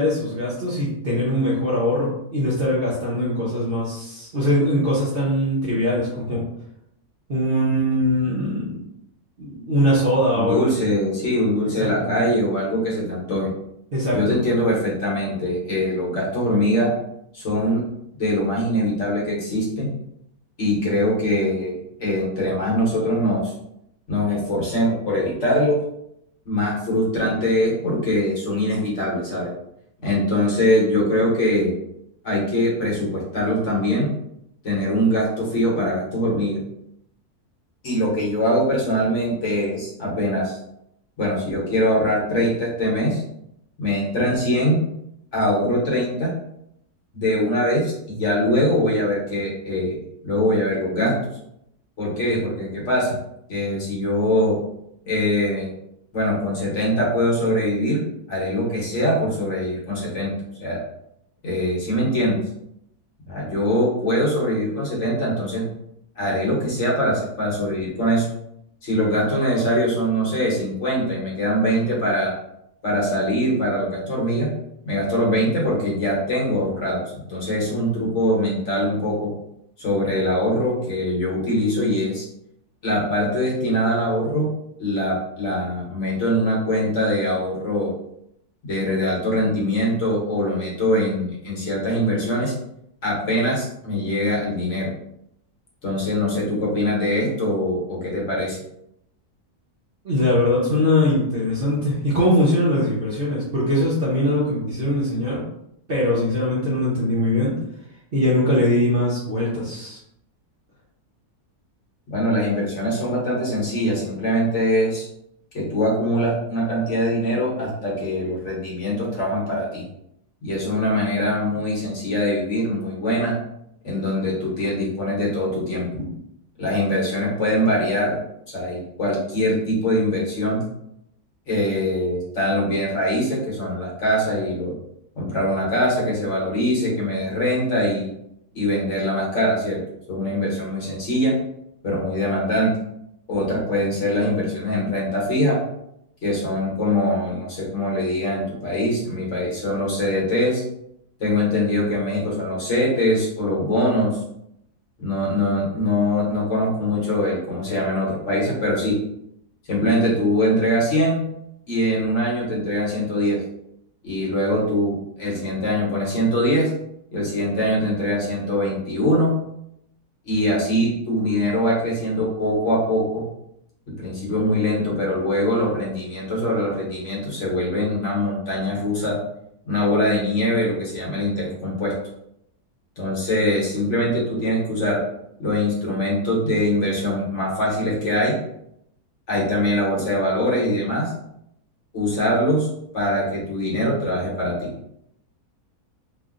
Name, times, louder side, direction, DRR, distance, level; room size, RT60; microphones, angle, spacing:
voice 1, 0.0-6.4 7.3-8.8 9.4-10.7 11.8-12.2 13.9-14.3 100.0-105.4 105.9-107.5 108.1-110.0, left 1 dB, 50° right, -6 dB, 0.7 m, -21 dB
voice 2, 10.3-13.5 14.1-16.9 17.3-17.8 18.2-19.9 20.6-21.7 22.0-23.5 24.1-25.7 26.5-29.5 30.0-31.7 32.2-34.1 34.6-36.6 37.8-40.6 41.2-43.2 43.8-44.8 45.3-46.3 47.1-51.1 52.0-53.2 53.5-54.6 55.0-55.7 56.1-58.0 58.3-60.3 60.6-60.8 61.4-62.4 63.3-65.7 66.2-68.3 68.8-72.3 72.8-74.5 74.8-77.0 77.3-79.3 79.8-82.3 82.8-84.5 84.8-87.9 88.6-92.5 93.0-94.9 95.8-98.6 100.5-100.7 112.1-115.1 115.5-119.8 120.4-123.4 123.8-125.9 126.6-130.6 131.5-134.7 135.2-138.1 138.5-139.8 140.1-141.3 141.8-142.7 143.3-145.6 146.2-150.6 151.2-154.2 155.0-159.0 159.7-161.2 161.7-163.4 164.0-166.7 167.1-169.3 170.3-173.2 173.9-179.2 179.6-181.9 183.0-185.0 185.4-188.3 189.3-191.1 191.9-192.7 192.9-194.7, left 1 dB, 55° left, -5 dB, 1.2 m, -22 dB
3.0 x 2.5 x 2.4 m, 0.76 s
omnidirectional pair, 1.6 m